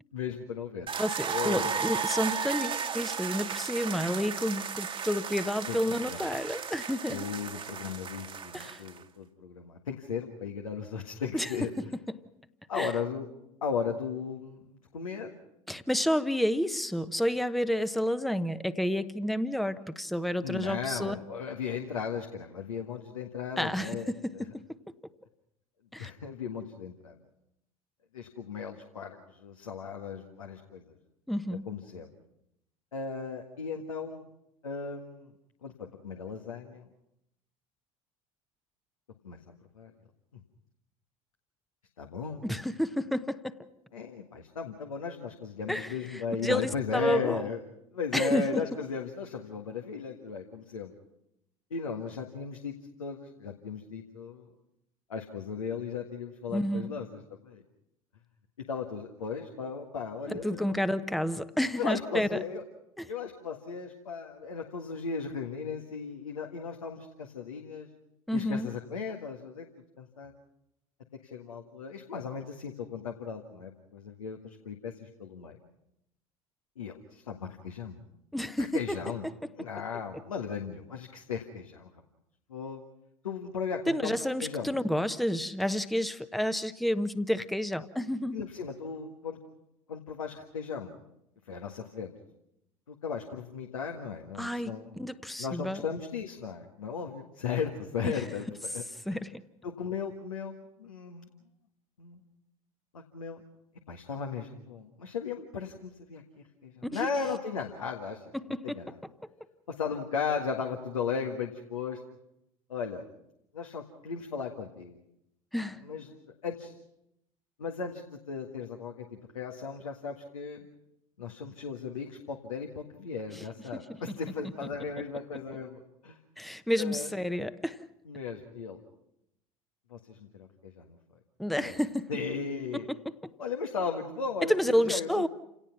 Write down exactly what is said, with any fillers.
Mesmo para não ver. Você, o- o- são detalhistas, ainda por cima, ali com, com todo o cuidado para ele não notar. Eu ligo programadinho, todo todo programado. Tem que ser, para enganar os outros tem que ser. À hora do à hora do de comer, Mas só havia isso? Só ia haver essa lasanha? É que aí é que ainda é melhor, porque se houver outras opções. não, havia entradas, caramba, havia montes de entradas, Ah. né, havia montes de entradas. Desde cogumelos, pargos, saladas, várias coisas, eh, Uhum. como sempre. Ah, e então, hum, quando foi para comer a lasanha, eu começo a provar e ele: "Hum, está bom, é pá, isto está muito bom, nós nós cozinhamos mesmo bem", Mas e ele olha, disse que pois estava bom. é, pois é, nós cozinhamos, nós somos uma maravilha, não é, como sempre. E não, nós já tínhamos dito todos, já tínhamos dito à esposa dele e já tínhamos falado com as Uhum. nossas também. E estava tudo: "Pois, pá, pá, Está olha, tudo com cara de casa, eu à acho que espera. você eu eu acho que vocês, pá, era todos os dias reunirem-se e e nó e nós estávamos descansadinhas, e as crianças a Uhum. comer, estávamos a fazer, tudo descansados, até que chega uma altura", isto mais ou menos assim, estou a contar por alto, não é, porque depois havia outras peripécias pelo meio. E ele disse: "Está para requeijão". "Requeijão? Não, de maneira nenhuma, achas que isso é requeijão, rapaz? Fogo, tu para aí Tu não- Já compramos sabemos que tu requeijão". não gostas. Achas que, ias- achas que íamos meter requeijão? Ainda por cima, tu quando quando provares requeijão, que foi a nossa frente, tu acabaste por vomitar, não é? Não Ai, não ainda por nós não cima. gostamos disso, não é? Como é óbvio. Certo, certo, é perfe Sério. ele comeu, comeu, hum, hum, lá comeu. Epá, isto estava mesmo bom, mas sabia parece que me sabia aqui a requeijão. Não, não tinha nada, achas? Não tinha nada. Passado um bocado, já estava tudo alegre, bem disposto. "Olha, nós só queríamos falar contigo, mas antes mas antes de te teres qualquer tipo de reação, já sabes que nós somos seus amigos para o que der e para o que vier, já sabes." Sempre faz a mesma coisa mesmo, Mesmo eh, séria. mesmo. E ele: "Vocês meteram requeijão, não foi?" E eu: "Sim." "Olha, mas estava muito bom, Então, olha, mas ele do género, gostou.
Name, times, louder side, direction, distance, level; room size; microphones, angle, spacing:
voice 1, 0.1-0.9 1.3-1.8 5.7-6.4 7.1-11.7 12.7-13.3 13.6-14.7 14.9-15.4 20.4-24.4 26.0-27.2 28.1-31.0 31.5-32.1 32.9-34.3 34.6-35.3 35.6-36.9 39.2-39.4 39.7-39.9 40.3-40.4 42.0-42.5 43.9-47.6 47.9-50.9 51.7-54.5 55.1-57.6 58.7-60.8 61.8-62.6 63.1-67.9 68.3-69.7 70.0-70.3 71.2-75.6 76.8-78.0 78.6-79.3 79.6-81.9 82.5-82.8 83.2-84.7 88.3-89.4 89.9-90.9 91.5-92.1 92.9-95.0 95.4-98.8 99.1-99.2 99.6-101.3 102.0-102.3 102.9-103.4 103.9-108.3 108.6-109.0 109.7-112.0 112.7-113.0 113.5-115.0 115.8-116.8 117.6-120.6 121.2-126.2 126.8-127.1 128.1-128.8 129.9-131.0 131.6-131.8 132.1-132.9 133.4-135.2, left 6 dB, 75° left, 1.7 m, -36 dB
sound 1, 0.9-9.0, right 6 dB, 30° right, 1.6 m, -34 dB
voice 2, 1.0-7.3 8.5-8.8 11.3-11.5 12.8-12.9 15.7-21.2 23.6-24.6 25.9-26.1 31.3-31.7 42.4-43.7 45.7-47.5 48.1-48.6 56.5-56.9 60.4-62.4 63.0-63.1 68.3-68.7 78.3-79.0 83.9-88.4 94.4-95.8 98.0-98.1 99.1-99.4 106.8-107.1 108.3-108.8 115.5-115.8 123.3-123.4 126.4-127.9 131.4-132.1 133.2-133.3 134.5-135.3, equal, ahead, 1.0 m, -30 dB
29.0 x 18.0 x 6.0 m
figure-of-eight pair, 65°, 18 cm